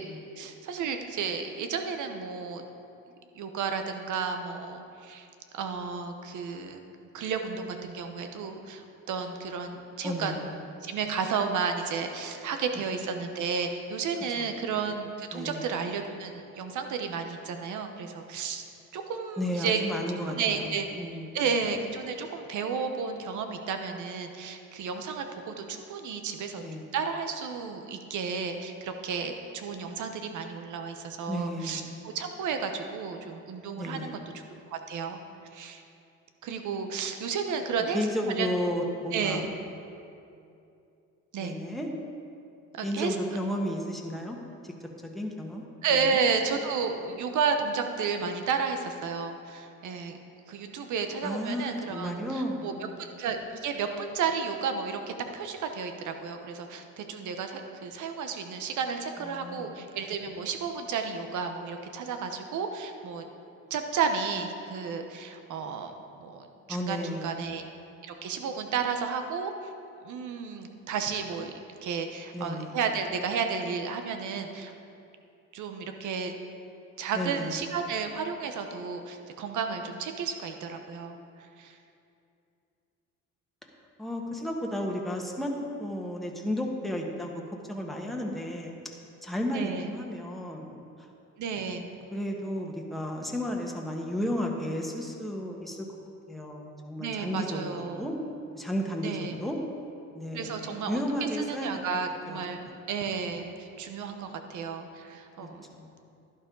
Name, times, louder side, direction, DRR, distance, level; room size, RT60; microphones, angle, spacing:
voice 1, 0.4-2.6 3.3-5.3 5.5-6.8 7.1-10.4 10.8-18.6 18.9-19.8 20.4-20.9 21.3-26.6 26.9-34.4 34.7-35.2 35.5-35.8 36.4-38.0 38.4-38.5 39.1-39.5 41.3-41.6 42.7-43.1 45.8-50.2 50.5-52.7 53.0-63.3 63.7-65.9 66.2-67.7 68.0-69.5 70.0-71.5 71.8-74.7 75.5-76.3 77.0-81.2 81.6-81.8 89.5-89.9 91.4-91.9 97.0-98.1 99.0-99.3 100.3-105.6, right 5 dB, 75° right, 6 dB, 1.1 m, -32 dB
voice 2, 10.0-10.4 14.4-14.5 15.3-15.6 19.4-20.7 20.9-21.3 26.6-26.8 31.3-31.8 33.8-34.1 37.9-39.4 41.4-41.9 42.8-44.4 44.6-44.7 45.0-45.6 45.9-46.2 51.2-52.9 59.2-59.7 66.7-67.3 72.3-72.7 77.1-77.6 84.0-85.5 85.8-88.8 89.2-90.8 92.1-95.8 96.3-98.1 98.5-99.6 100.1-101.8 102.3-102.7 105.4-105.9, equal, ahead, 0 dB, 1.5 m, -33 dB
11.5 x 11.0 x 3.9 m, 2.6 s
cardioid pair, 90°, 30 cm